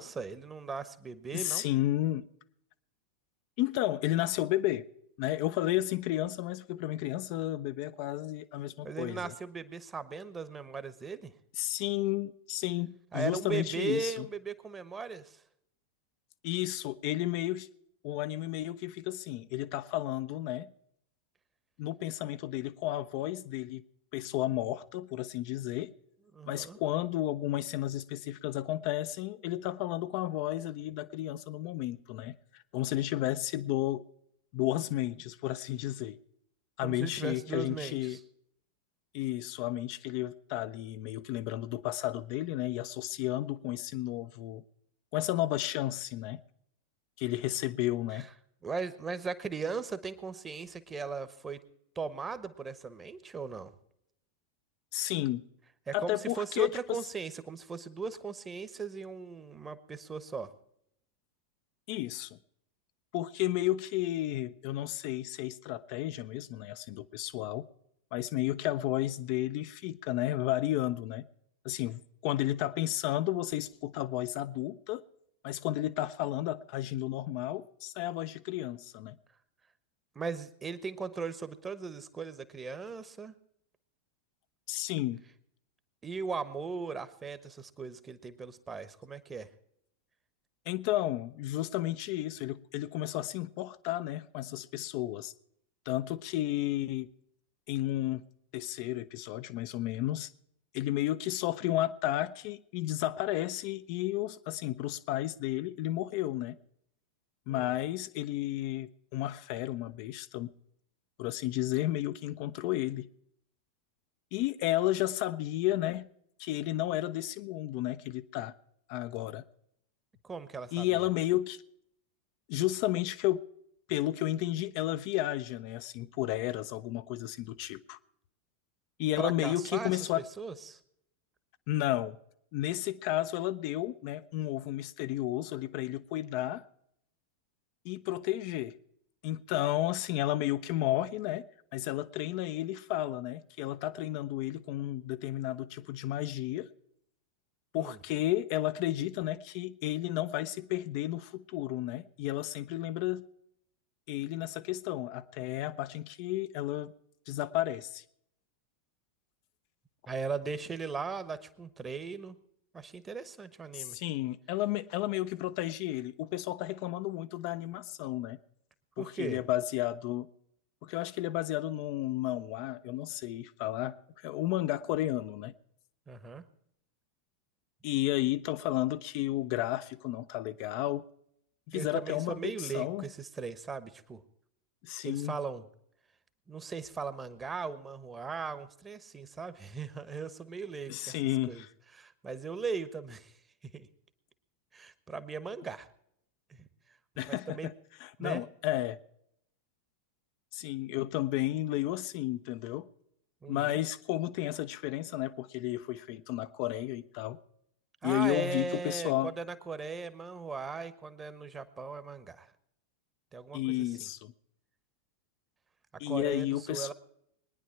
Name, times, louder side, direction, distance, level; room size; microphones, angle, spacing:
voice 1, 0.0-1.6 8.8-11.3 13.1-15.4 26.3-26.8 36.8-38.2 48.1-48.3 48.6-51.6 52.0-53.7 55.9-60.5 80.1-83.3 86.0-89.5 107.5-107.7 120.2-121.1 129.2-130.1 130.4-130.8 147.8-148.0 160.1-162.4 162.7-164.0 169.0-169.4 176.1-176.5 181.7-184.2 185.0-185.7 186.5-191.2 191.4-191.6 191.9-193.3 193.7-193.9 194.7-195.9 196.5-196.7 197.3-197.7 198.2-198.4 203.4-203.8 208.0-212.5 213.3-214.1 216.1-216.9, right 5 dB, 15° right, 1.1 m, -38 dB
voice 2, 1.3-2.3 3.6-4.9 5.2-9.3 11.6-14.3 16.4-17.7 18.0-20.7 21.8-23.8 24.1-25.9 26.5-34.0 34.5-36.2 36.8-38.2 39.1-44.6 45.1-46.4 47.2-48.3 54.9-55.4 55.9-57.0 61.9-62.3 63.1-67.7 68.1-71.3 71.6-75.0 75.4-79.2 84.7-85.2 90.7-95.3 95.9-97.1 97.7-98.3 98.5-100.3 100.7-106.6 107.5-110.5 111.2-113.1 114.3-116.1 116.4-118.5 118.9-119.4 120.7-121.6 122.5-123.4 123.9-128.0 129.0-130.2 131.7-132.2 132.5-136.6 137.8-138.8 139.2-141.4 141.7-146.7 147.7-153.3 154.1-156.9 157.3-158.0 163.7-168.4 169.0-170.3 170.8-175.5 177.8-181.0 181.7-183.1 184.8-185.4 190.9-191.7 197.2-197.7 198.0-199.0 200.5-202.9 203.5-207.4 208.0-209.3 213.5-214.3 216.0-216.9, left 15 dB, 45° left, 0.5 m, -32 dB
22.0 x 10.0 x 4.6 m
figure-of-eight pair, 90°, 0 cm